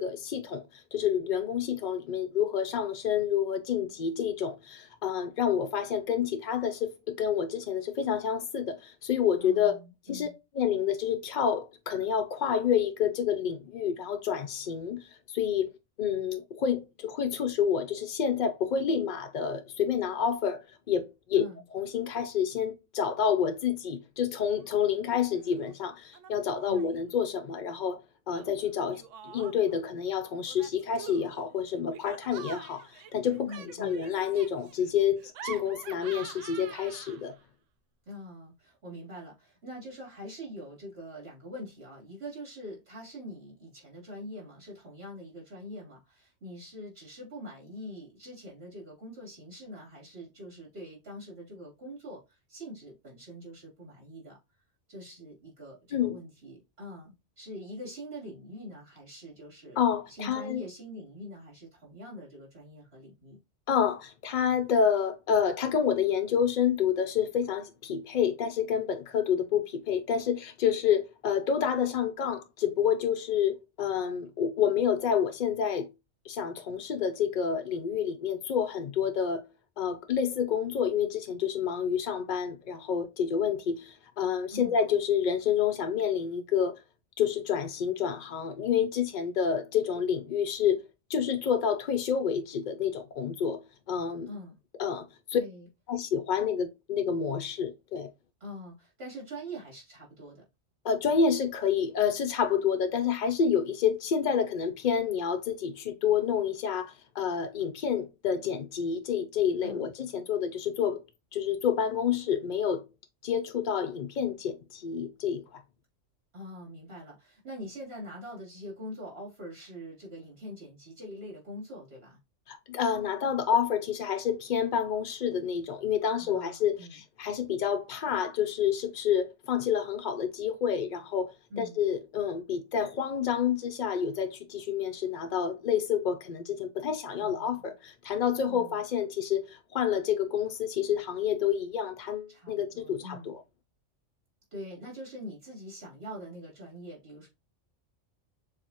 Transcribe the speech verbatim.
个系统，就是员工系统里面如何上升、如何晋级这种，嗯，让我发现跟其他的是跟我之前的是非常相似的，所以我觉得其实面临的就是跳，可能要跨越一个这个领域，然后转型，所以嗯，会会促使我就是现在不会立马的随便拿 offer，也也嗯重新开始先找到我自己，就从从零开始，基本上要找到我能做什么，然后呃再去找应对的，可能要从实习开始也好，或者什么 part time 也好，但就不可能像原来那种直接进公司拿面试直接开始的。嗯，我明白了。那就说还是有这个两个问题啊，一个就是它是你以前的专业吗？是同样的一个专业吗？你是只是不满意之前的这个工作形式呢，还是就是对当时的这个工作性质本身就是不满意的？这是一个这个嗯，问题。嗯，是一个新的领域呢，还是就是哦，他新专业、新领域呢，还是同样的这个专业和领域？嗯，他的呃，他跟我的研究生读的是非常匹配，但是跟本科读的不匹配，但是就是呃都搭得上杠，只不过就是嗯，我我没有在我现在想从事的这个领域里面做很多的呃类似工作，因为之前就是忙于上班，然后解决问题，嗯、现在嗯就是人生中想面临一个就是转型转行，因为之前的这种领域是就是做到退休为止的那种工作，嗯嗯，嗯，所以对。不太喜欢那个那个模式，对。嗯，但是专业还是差不多的。呃，专业是可以，呃，是差不多的，但是还是有一些现在的可能偏你要自己去多弄一下，呃，影片的剪辑这这一类。我嗯之前做的就是做就是坐办公室，没有接触到影片剪辑这一块。哦，明白了。那你现在拿到的这些工作 offer 是这个影片剪辑这一类的工作，对吧？呃，拿到的 offer 其实还是偏办公室的那种，因为当时我还是嗯还是比较怕，就是是不是放弃了很好的机会，然后但嗯是嗯，比在慌张之下有再去继续面试，拿到类似我可能之前不太想要的 offer，谈到最后发嗯，现其实换了这个公司，其实行业都一样，它差不多。那个制度差不嗯，多。对，那就是你自己想要的那个专业，比如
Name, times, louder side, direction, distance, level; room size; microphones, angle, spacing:
voice 1, 0.0-9.8 10.1-10.3 10.6-15.7 16.0-21.4 21.7-28.0 28.3-33.5 33.8-37.4 55.9-56.2 59.8-60.6 63.7-75.9 76.2-79.4 79.8-86.8 87.2-90.8 91.1-93.6 93.9-94.3 94.8-95.4 95.9-98.1 100.8-111.0 111.3-112.8 113.2-115.6 122.5-143.4, left 8 dB, 65° left, 0.4 m, -28 dB
voice 2, 9.4-10.3 21.3-21.6 26.7-26.9 33.4-34.0 38.0-54.4 54.9-59.8 60.1-63.4 84.5-84.8 94.3-94.6 95.3-95.7 98.4-100.4 109.6-109.9 116.3-122.2 126.1-127.0 131.5-131.8 137.2-137.7 138.4-138.8 142.3-143.3 144.5-147.3, equal, 55° right, 3.3 m, -44 dB
Laughter, 24.4-24.8 25.1-25.7 26.1-27.0 28.3-29.8 30.5-37.4, right 8 dB, 85° right, 1.0 m, -47 dB
6.9 x 2.6 x 2.8 m
omnidirectional pair, 1.3 m